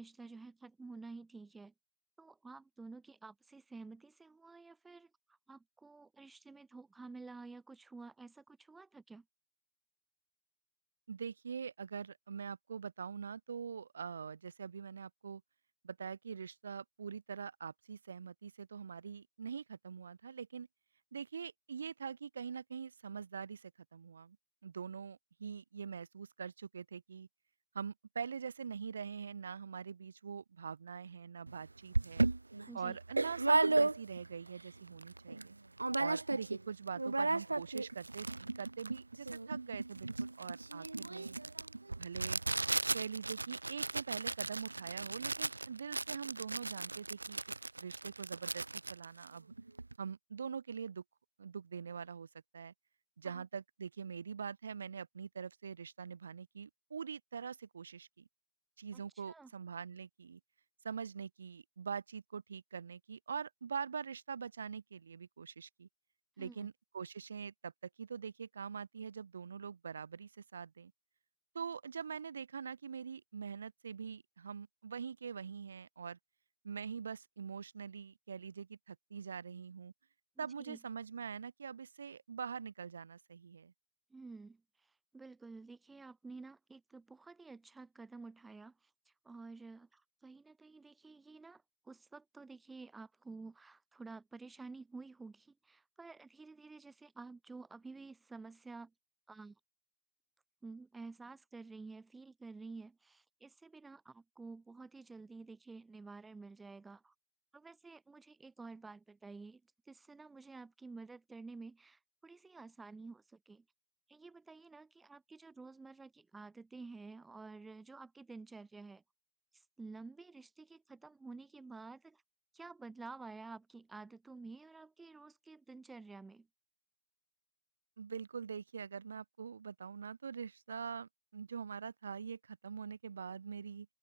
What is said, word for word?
रिश्ता जो है खत्म होना ही ठीक है। तो आप दोनों की आपसी सहमति से हुआ या फिर आपको रिश्ते में धोखा मिला या कुछ हुआ, ऐसा कुछ हुआ था क्या? देखिए, अगर मैं आपको बताऊँ ना तो अ, जैसे अभी मैंने आपको बताया कि रिश्ता पूरी तरह आपसी सहमति से तो हमारी नहीं ख़त्म हुआ था, लेकिन देखिए ये था कि कहीं न कहीं समझदारी से ख़त्म हुआ। दोनों ही ये महसूस कर चुके थे कि हम पहले जैसे नहीं रहे हैं, ना हमारे बीच वो भावनाएँ हैं, ना बातचीत है जी। और ना समझ Valeu. वैसी रह गई है जैसी होनी चाहिए। Um और baralho-te देखिए, aqui. कुछ Um बातों पर हम baralho-te aqui. कोशिश करते करते भी जैसे Sim. थक गए थे बिल्कुल, और आखिर में भले कह लीजिए कि एक ने पहले कदम उठाया हो, लेकिन दिल से हम दोनों जानते थे कि इस रिश्ते को ज़बरदस्ती चलाना अब हम दोनों के लिए दुःख दुःख देने वाला हो सकता है। हाँ। जहाँ तक देखिए मेरी बात है, मैंने अपनी तरफ से रिश्ता निभाने की पूरी तरह से कोशिश की। चीज़ों को अच्छा। सँभालने की, समझने की, बातचीत को ठीक करने की और बार-बार रिश्ता बचाने के लिए भी कोशिश की। हुँ। लेकिन कोशिशें तब तक ही तो देखिए काम आती है जब दोनों लोग बराबरी से साथ दें। तो जब मैंने देखा ना कि मेरी मेहनत से भी हम वहीं के वहीं हैं और मैं ही बस इमोशनली कह लीजिए कि थकती जा रही हूँ, तब मुझे जी। समझ में आया ना कि अब इससे बाहर निकल जाना सही है। हुँ। बिल्कुल, देखिए आपने ना एक बहुत ही अच्छा कदम उठाया और कहीं न कहीं देखिए ये ना उस वक़्त तो देखिए आपको थोड़ा परेशानी हुई होगी, पर धीरे-धीरे जैसे आप जो अभी भी समस्या अ, उम, एहसास कर रही हैं, फ़ील कर रही हैं, इससे भी ना आपको बहुत ही जल्दी देखिए निवारण मिल जाएगा। तो वैसे मुझे एक और बात बताइए, जिससे ना मुझे आपकी मदद करने में थोड़ी-सी आसानी हो सके। ये बताइए ना कि आपकी जो रोज़मर्रा की आदतें हैं और जो आपकी दिनचर्या है, इस लंबे रिश्ते के खत्म होने के बाद क्या बदलाव आया आपकी आदतों में और आपके रोज़ की दिनचर्या में? बिल्कुल, देखिए अगर मैं आपको बताऊँ ना तो रिश्ता जो हमारा था ये ख़त्म होने के बाद मेरी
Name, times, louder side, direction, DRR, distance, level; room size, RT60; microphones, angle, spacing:
voice 1, 0.0-1.7 2.2-9.2 32.7-33.0 53.2-53.4 58.9-59.0 59.3-59.5 66.4-66.7 80.4-80.8 84.1-84.6 85.1-88.9 89.2-98.9 99.3-99.6 100.6-107.1 107.5-109.6 109.9-113.6 114.1-119.0 119.8-122.2 122.5-126.5, right 3 dB, 10° right, 5.3 m, -51 dB
voice 2, 11.1-15.4 15.8-20.7 21.1-24.4 24.6-27.3 27.7-32.3 32.7-35.5 36.0-38.3 38.5-41.4 42.0-42.4 42.9-49.5 50.0-51.0 51.4-52.3 52.5-52.7 53.2-58.2 58.8-60.4 60.8-65.9 66.4-67.7 68.0-70.9 71.5-76.2 76.6-79.9 80.4-83.7 128.0-133.9, right 6 dB, 70° right, 3.6 m, -44 dB
sound 1, 31.5-31.6 31.9-34.3 34.7-34.8 35.0-35.5 35.8-36.6 36.9-49.9, right 2 dB, 90° right, 3.0 m, -35 dB
open air
figure-of-eight pair, 115°, 0 cm